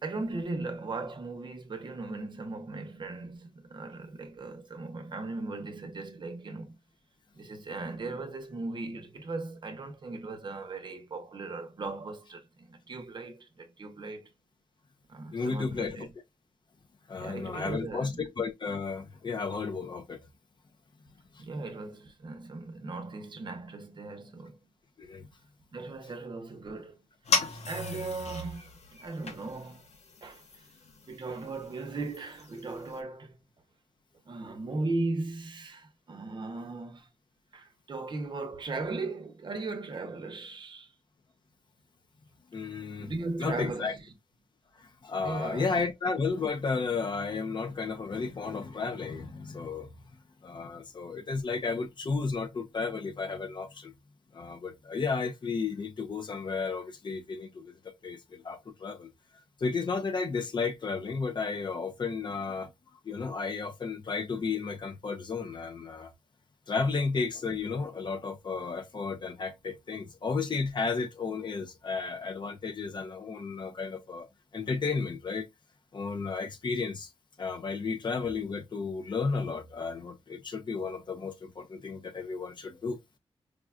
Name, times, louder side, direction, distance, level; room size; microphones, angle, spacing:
voice 1, 0.0-6.8 7.3-14.3 15.1-16.1 17.2-18.3 21.4-24.6 25.7-27.0 27.6-29.8 30.2-30.7 31.1-33.4 34.3-37.1 37.5-40.9 43.0-44.1 45.2-45.8, right 3 dB, 45° right, 0.8 m, -37 dB
voice 2, 15.3-16.1 17.1-20.2 21.3-21.4 25.0-25.3 27.5-27.6 42.5-43.1 43.4-43.9 44.8-49.9 50.4-53.9 54.3-59.1 59.6-62.7 63.0-66.1 66.7-74.3 74.5-75.5 75.9-77.1 77.4-83.0, left 4 dB, 45° left, 0.6 m, -33 dB
sound 1, 27.2-33.0, left 4 dB, 90° left, 0.9 m, -36 dB
4.9 x 2.3 x 2.3 m
wide cardioid pair, 140°, 11 cm